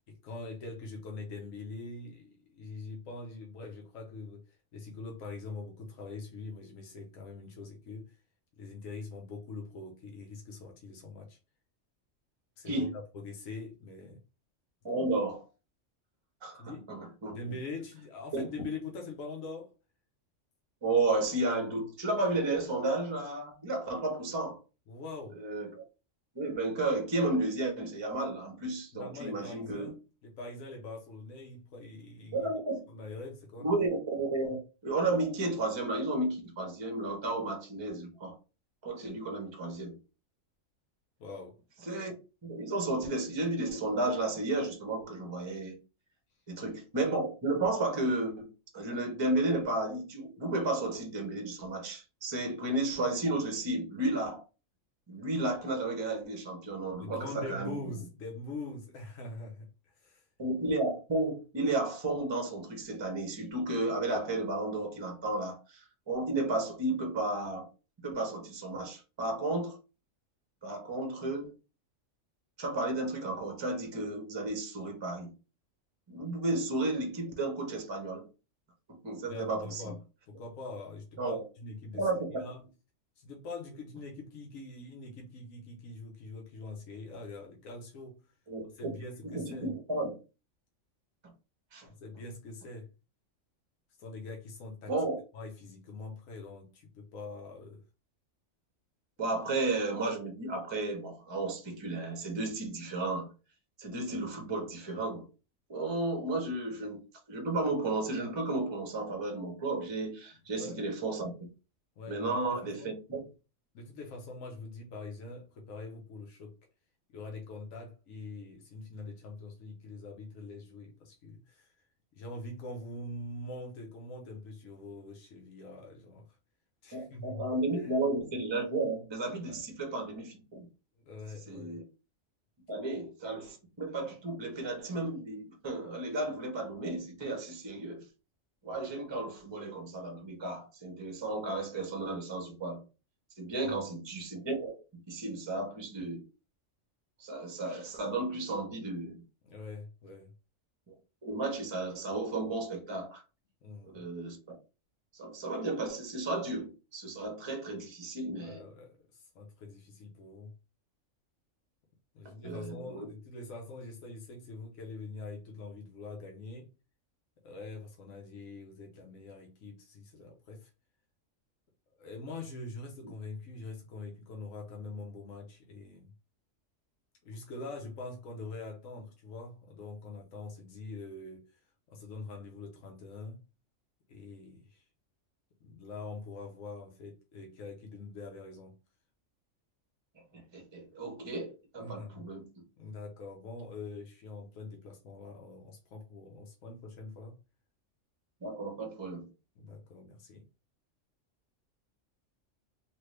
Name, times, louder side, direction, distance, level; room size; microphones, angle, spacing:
voice 1, 0.2-8.2 8.6-11.4 12.6-14.2 16.6-16.8 17.3-19.7 24.9-25.4 28.9-32.5 32.9-33.7 41.2-41.6 57.0-60.2 79.3-80.0 80.3-82.0 82.4-82.6 83.2-88.2 88.7-89.7 91.8-92.9 94.0-94.9 95.3-97.8 110.5-110.8 112.0-112.9 113.7-116.5 117.1-121.7 122.1-126.2 126.8-127.9 129.5-129.6 131.0-131.8 143.6-143.9 149.4-150.3 153.6-154.0 158.4-160.5 162.1-166.7 167.4-170.7 171.9-176.1 177.2-181.5 181.9-183.4 184.1-184.8 185.6-188.7 191.8-192.2 192.8-197.4 199.6-200.4, left 3 dB, 85° left, 1.1 m, -44 dB
voice 2, 14.8-15.4 16.4-17.4 18.3-18.4 20.8-24.6 25.3-25.8 26.3-29.9 32.3-32.8 33.6-33.9 34.2-38.4 38.8-40.0 41.8-42.1 42.4-45.8 46.5-54.4 55.1-57.8 60.4-65.8 66.1-67.7 68.0-69.8 70.6-71.5 72.6-75.3 76.1-78.2 78.9-79.9 81.2-81.4 81.9-82.5 88.5-88.9 89.2-90.1 91.7-91.9 94.9-95.2 99.2-103.3 103.8-105.2 105.7-107.0 107.3-111.3 112.1-113.2 126.9-130.7 131.5-131.8 132.7-138.0 138.6-142.8 143.4-144.7 145.1-146.2 147.2-149.2 151.2-153.2 153.9-154.6 155.1-158.6 162.4-163.1 190.3-192.4 198.4-199.3, right 2 dB, 25° right, 0.7 m, -33 dB
3.2 x 2.5 x 3.2 m
omnidirectional pair, 1.3 m